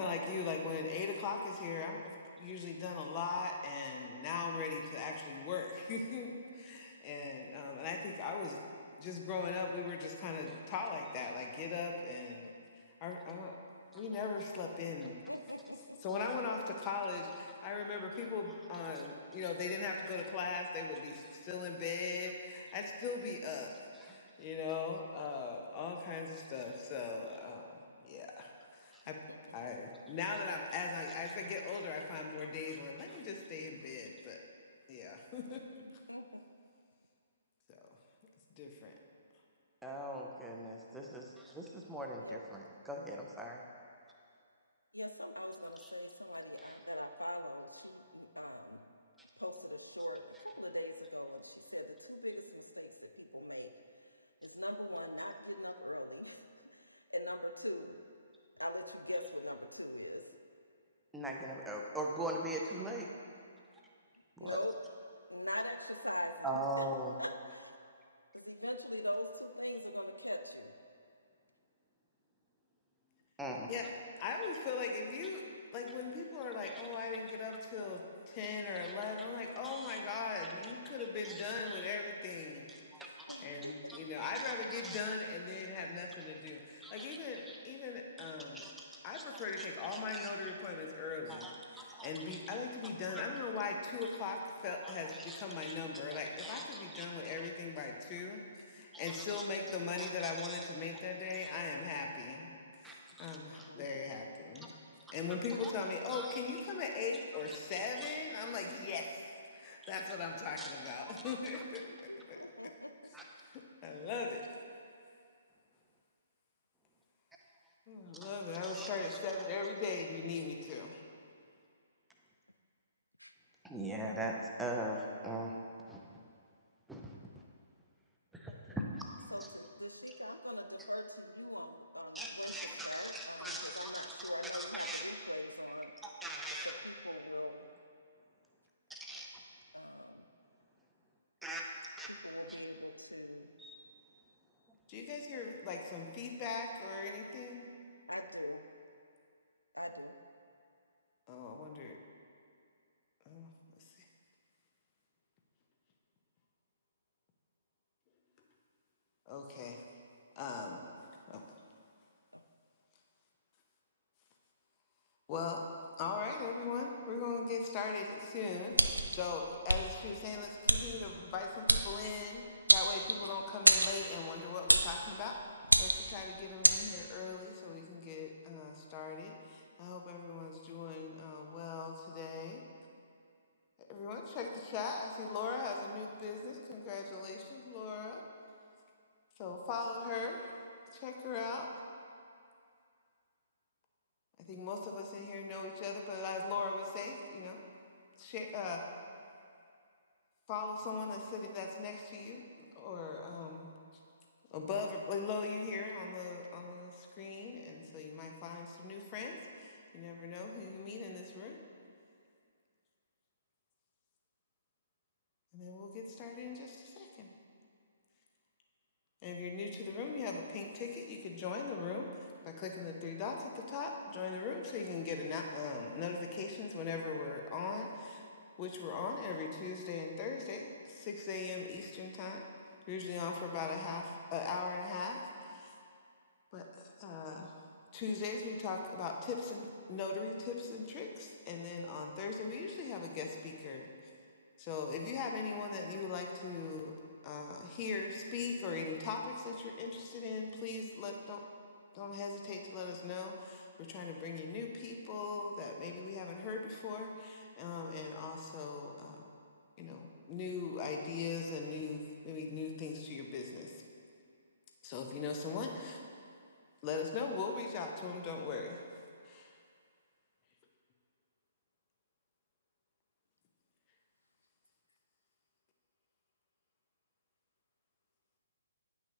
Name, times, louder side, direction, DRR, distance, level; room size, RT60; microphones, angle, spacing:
voice 1, 0.0-8.6 9.0-12.5 13.0-13.6 13.9-15.2 16.0-23.7 24.0-34.4 34.9-35.7 37.7-37.8 38.5-38.9 73.7-73.9 74.2-75.4 75.7-82.7 83.4-88.6 89.0-102.5 102.8-104.7 105.1-109.2 109.5-112.4 113.5-114.5 117.9-121.0 144.9-147.7 151.3-152.0 153.3-153.5 153.8-154.1 159.3-159.8 160.4-160.8 161.3-161.4 165.3-165.7 166.0-175.3 175.8-182.6 183.8-188.2 189.4-190.5 190.9-191.7 194.5-197.6 198.2-198.8 200.5-203.7 204.5-211.6 215.5-217.3 219.2-222.1 222.4-228.3 228.6-232.4 232.9-235.7 236.5-237.5 237.9-243.9 244.6-246.9 247.2-251.4 251.9-259.2 259.8-263.8 264.8-266.0 266.8-268.8 269.3-269.5, left 4 dB, 30° left, 2 dB, 0.8 m, -40 dB
voice 2, 15.3-16.0 29.3-29.4 36.1-36.4 42.2-42.4 44.9-48.8 49.4-53.7 54.4-56.4 56.7-58.0 58.6-60.3 64.4-64.8 65.3-66.9 67.2-67.7 68.3-70.7 83.3-83.7 103.5-103.8 111.8-112.9 123.2-123.3 129.3-135.9 136.6-137.7 139.7-140.3 142.1-143.5 148.1-148.6 149.7-150.2 162.3-162.4, left 1 dB, 85° left, 7 dB, 0.3 m, -41 dB
voice 3, 39.8-43.6 46.6-46.7 61.1-63.1 64.4-64.6 66.4-67.1 73.4-73.7 76.6-76.7 79.6-80.3 81.2-81.8 82.9-83.4 83.9-84.0 84.4-85.0 86.8-87.1 87.5-87.6 88.5-88.7 89.1-89.2 89.6-89.7 89.9-90.3 91.3-92.4 94.8-94.9 95.3-95.7 96.4-97.1 99.1-99.5 99.9-100.1 100.4-100.6 102.8-103.7 104.6-104.7 105.6-105.7 106.1-106.3 108.0-108.1 110.6-110.7 111.0-111.3 113.1-113.2 118.2-118.3 118.6-118.9 123.6-125.5 125.9-126.0 126.9-127.2 128.3-129.0 132.1-135.0 136.0-136.7 138.9-139.3 141.4-141.7 142.0-142.1 142.5-142.6 143.6-143.8, right 1 dB, 5° right, -1 dB, 0.6 m, -41 dB
sound 1, 168.7-169.2 169.7-169.8 170.7-170.8 171.7-171.8 172.7-173.3 173.7-173.9 174.7-174.9 175.6-176.1 176.6-176.8, right 1 dB, 85° right, 0.4 m, -26 dB
9.8 x 5.9 x 2.8 m, 2.3 s
figure-of-eight pair, 130°, 0 cm